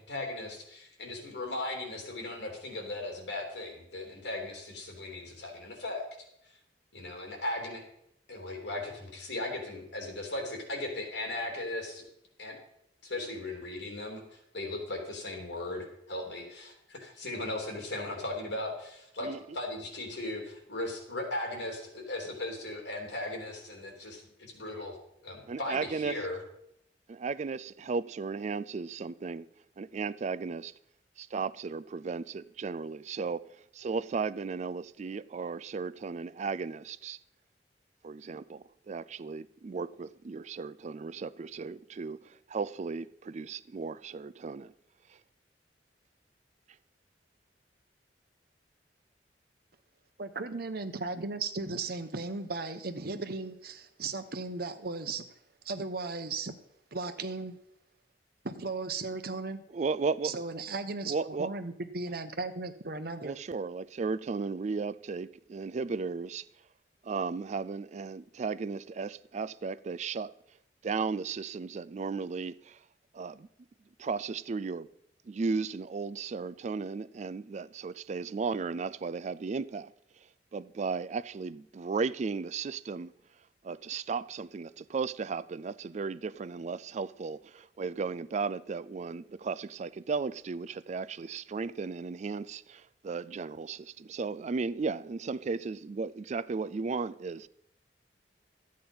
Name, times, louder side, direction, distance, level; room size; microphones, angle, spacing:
voice 1, 0.0-6.1 6.9-7.8 8.3-12.0 12.4-12.6 13.0-25.0 25.2-26.4, left 2 dB, 85° left, 3.4 m, -37 dB
voice 2, 25.5-26.2 27.1-29.5 29.8-30.7 31.2-33.5 33.7-37.2 38.0-44.7 45.1-45.2 59.7-60.4 61.1-61.5 63.2-66.5 67.0-70.3 70.8-72.8 73.1-73.5 74.0-74.9 75.3-79.9 80.5-83.1 83.6-97.5, right 4 dB, 40° right, 0.4 m, -35 dB
voice 3, 50.2-55.2 55.6-56.5 56.9-57.6 58.4-59.6 60.2-63.3, right 3 dB, 60° right, 1.0 m, -36 dB
13.0 x 8.7 x 5.5 m
head